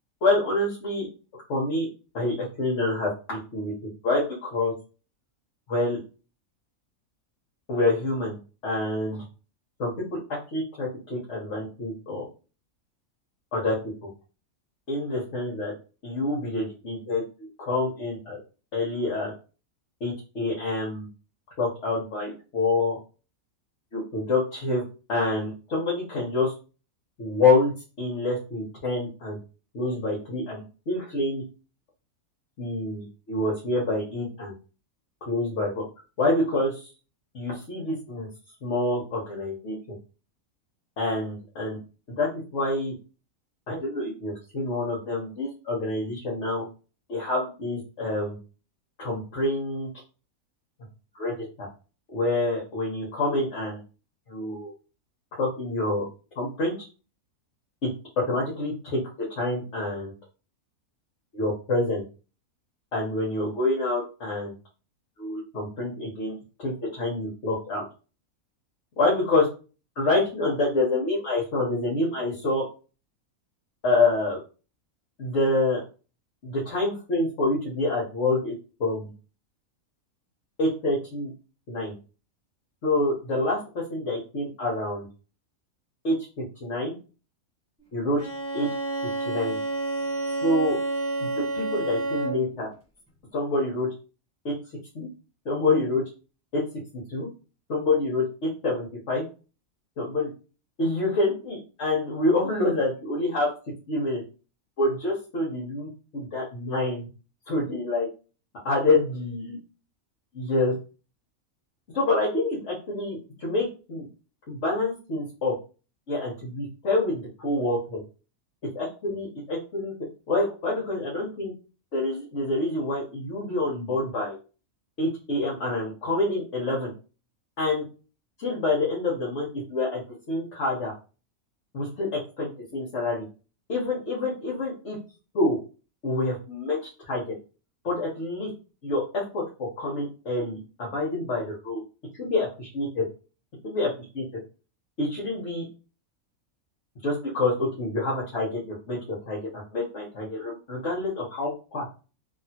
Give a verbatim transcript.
Well, honestly, for me, I actually don't have issue with it. Why? Because, well, we're human, and some people actually try to take advantage of other people in the sense that you be dedicated to come in as early as eight a m, clock out by four, you're productive, and somebody can just waltz in, let's say ten, and close by three, and still claim he, he was here by eight and close by four. Why? Because you see this in a small organization, and and that is why I don't know if you've seen one of them. This organization now, they have this um thumbprint register where when you come in and you plug in your thumbprint, it automatically takes the time and your present. And when you're going out and you thumbprint again, take the time you clocked out. Why? Because writing on that, there's a meme I saw. There's a meme I saw. Uh, the the time frame for you to be at work is from eight thirty to nine. So the last person that came around eight fifty nine, he wrote eight fifty nine. So the people that came later, somebody wrote eight sixty, somebody wrote eight sixty-two, somebody wrote eight seventy-five, somebody, you can see, and we all know that we only have sixty minutes, but just so they don't put that nine, so they like added the yes. So, but I think it's actually to make to, to balance things up, yeah, and to be fair with the co-workers. It's actually it's actually fair. Why? Why? Because I don't think there is there's a reason why you be on board by eight a m and I'm coming in eleven, and still by the end of the month, if we are at the same cadre, we still expect the same salary. Even even even if so, we have met target, but at least your effort for coming early, abiding by the rules, it should be appreciated. It should be appreciated. It shouldn't be just because okay, you have a target, you've met your target, I've met my target, re- regardless of how fast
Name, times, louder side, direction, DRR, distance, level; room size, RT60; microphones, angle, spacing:
voice 1, 0.2-1.1 1.5-1.9 2.1-4.7 5.7-6.0 7.7-9.2 9.8-12.3 13.5-13.8 14.0-14.1 14.9-15.7 16.0-18.4 18.7-19.3 20.0-21.1 21.6-23.0 23.9-24.8 25.1-26.5 27.2-27.7 28.0-29.4 29.7-31.4 32.6-34.5 35.2-35.8 36.2-36.9 37.3-38.3 38.6-40.0 41.0-41.8 42.2-42.9 43.7-46.6 47.1-48.4 49.0-49.9 51.1-51.7 52.1-53.8 54.3-54.7 55.4-56.1 56.4-56.7 57.8-57.9 58.2-60.1 61.3-62.0 62.9-64.5 65.2-66.3 66.6-67.8 69.0-69.5 70.0-72.6 73.8-74.4 75.2-75.8 76.4-78.5 78.8-79.1 80.6-81.3 81.7-81.9 82.8-85.1 86.0-86.9 87.9-88.2 88.5-88.7 89.2-89.6 90.4-90.8 91.2-92.7 93.3-93.9 94.4-94.5 94.9-95.1 95.4-96.0 96.5-96.6 96.9-97.3 97.7-99.2 100.0-100.3 100.8-103.5 103.9-104.2 104.8-107.0 107.5-108.1 108.6-109.6 110.3-110.7 111.9-114.1 114.5-115.6 116.1-118.0 118.7-119.9 120.3-121.5 121.9-124.4 125.0-126.9 127.6-127.8 128.4-130.9 131.7-133.2 133.7-135.0 135.3-135.6 136.0-136.8 137.1-137.3 137.8-138.5 138.8-141.8 142.2-143.0 143.6-144.2 145.0-145.7 147.0-151.9, left 2 dB, 55° left, -4 dB, 1.3 m, -27 dB
Bowed string instrument, 88.2-92.6, right 2 dB, 15° right, 1.1 m, -29 dB
3.4 x 2.4 x 2.8 m, 0.33 s
omnidirectional pair, 1.5 m